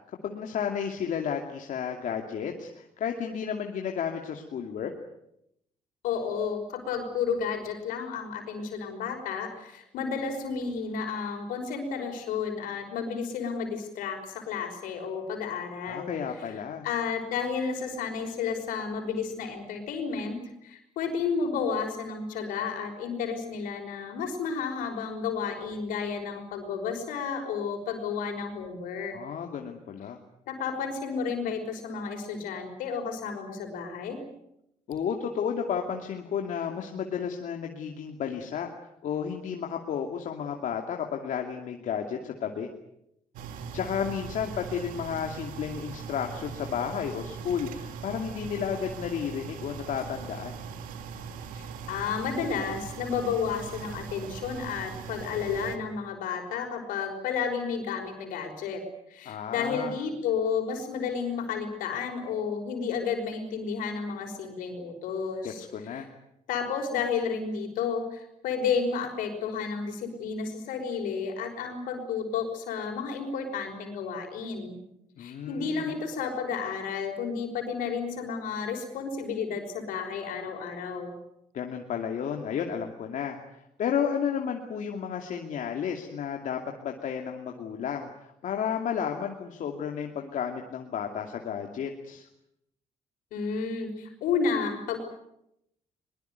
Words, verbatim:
Kapag nasanay sila lagi sa gadgets, kahit hindi naman ginagamit sa schoolwork? Oo, kapag puro gadget lang ang atensyon ng bata, madalas humihina ang konsentrasyon at mabilis silang ma-distract sa klase o Ah, pag-aaral. kaya pala. At dahil nasasanay sila sa mabilis na entertainment, pwedeng mabawasan ng tiyaga at interes nila na mas mahahabang gawain gaya ng pagbabasa o paggawa ng homework. Ah, ganun pala. Napapansin mo rin ba ito sa mga estudyante o kasama mo sa bahay? Oo, totoo, napapansin ko na mas madalas na nagiging balisa o hindi makapokus ang mga bata kapag laging may gadget sa tabi. Tsaka minsan pati rin mga simpleng instruction sa bahay o school, parang hindi nila agad naririnig o natatandaan. Ah, madalas nababawasan ang atensyon at pag-alala ng mga bata kapag palaging may gamit na gadget. Dahil Ah, dito, mas madaling makaligtaan o hindi agad maintindihan ang mga simpleng utos. gets ko na. Tapos dahil rin dito, pwedeng maapektuhan ang disiplina sa sarili at ang pagtutok sa mga importanteng gawain. Hindi lang Hmm. ito sa pag-aaral, kundi pati na rin sa mga responsibilidad sa bahay araw-araw. Gano'n pala 'yun, ngayon alam ko na. Pero ano naman po yung mga senyales na dapat bantayan ng magulang para malaman kung sobra na yung paggamit ng bata sa gadgets? Hmm, una,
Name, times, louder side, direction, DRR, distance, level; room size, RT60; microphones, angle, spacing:
voice 1, 0.2-4.9 15.9-16.8 29.1-30.2 34.9-38.7 39.0-42.7 43.7-50.5 59.2-59.9 65.4-66.1 75.2-75.9 81.5-88.1 88.4-92.3, left 7 dB, 70° left, 3 dB, 2.6 m, -32 dB
voice 2, 6.0-16.2 16.8-29.2 30.5-34.2 51.5-58.8 59.1-65.6 66.5-74.8 75.2-81.1 93.3-95.0, left 6 dB, 85° left, 5 dB, 5.6 m, -32 dB
sound 1, 43.4-55.8, right 6 dB, 80° right, 2.4 m, -40 dB
22.5 x 22.0 x 9.5 m, 0.81 s
supercardioid pair, 60°, 14 cm